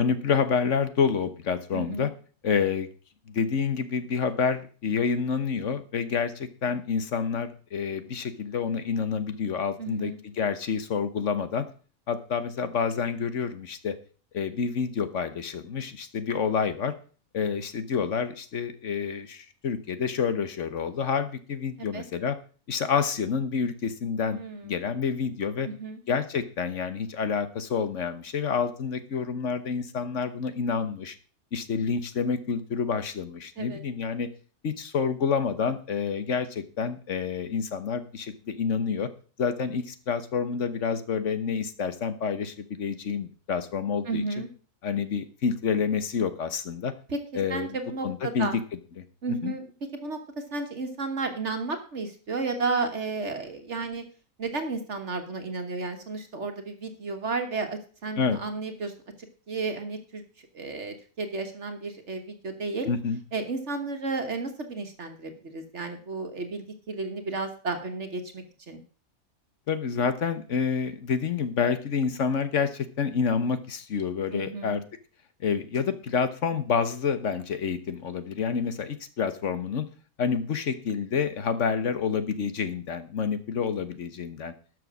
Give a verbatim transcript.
Manipüle haberler dolu o Hı hı. platformda. Eee, dediğin gibi bir haber yayınlanıyor ve gerçekten insanlar, eee, bir şekilde ona inanabiliyor Hı hı. altındaki gerçeği sorgulamadan. Hatta mesela bazen görüyorum, işte, eee, bir video paylaşılmış, işte, bir olay var. Eee, işte, diyorlar, işte, eee, ş Türkiye'de şöyle şöyle oldu. Hâlbuki video Evet. mesela, işte, Asya'nın bir ülkesinden Hımm. gelen bir video Hı ve hı. gerçekten, yani, hiç alakası olmayan bir şey ve altındaki yorumlarda insanlar buna inanmış. İşte, linçleme kültürü başlamış. Ne Evet. bileyim, yani, hiç sorgulamadan, eee, gerçekten, eee, insanlar bir şekilde inanıyor. Zaten X platformu da biraz, böyle, ne istersen paylaşabileceğin bir platform Hı olduğu için, hı. hani, bir filtrelemesi yok aslında. Peki, Eee, sence bu bu konuda noktada bilgi kirliliği Hı Hı hı. hı. Peki, bu noktada sence insanlar inanmak mı istiyor ya da, eee, yani, neden insanlar buna inanıyor? Yani, sonuçta orada bir video var ve aç sen bunu Evet. anlayabiliyorsun. Açık ki, hani, Türk eee, Türkiye'de yaşanan bir, eee, video değil. Hı hı. Eee, insanları, eee, nasıl bilinçlendirebiliriz? Yani, bu, eee, bilgi kirliliğini biraz da önüne geçmek için? Tabii, zaten, eee, dediğin gibi belki de insanlar gerçekten inanmak istiyor. Hı Böyle, hı. artık, eee, ya da platform bazlı bence eğitim olabilir. Yani, mesela X platformunun, hani, bu şekilde haberler olabileceğinden, manipüle olabileceğinden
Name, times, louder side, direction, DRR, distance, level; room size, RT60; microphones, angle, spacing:
voice 1, 0.0-2.1 2.4-2.9 3.3-11.7 12.1-14.0 14.3-16.9 17.3-22.4 22.7-24.4 24.6-25.7 26.1-31.1 31.5-34.3 34.6-39.1 39.4-44.4 44.8-46.9 47.3-47.8 48.0-48.5 49.3-49.5 58.2-58.4 62.9-63.2 69.7-74.8 75.4-79.9 80.2-84.5, left 6 dB, 60° left, 11 dB, 1.4 m, -28 dB
voice 2, 1.7-2.1 9.8-10.2 21.8-22.0 24.3-24.8 25.6-26.0 33.6-33.8 44.1-44.5 47.1-47.2 47.5-48.5 49.2-49.6 49.9-54.0 54.4-58.9 59.2-60.2 60.5-62.9 63.3-68.8 74.3-74.8, right 3 dB, 55° right, 6 dB, 1.7 m, -33 dB
12.5 x 6.4 x 6.2 m, 0.39 s
omnidirectional pair, 1.5 m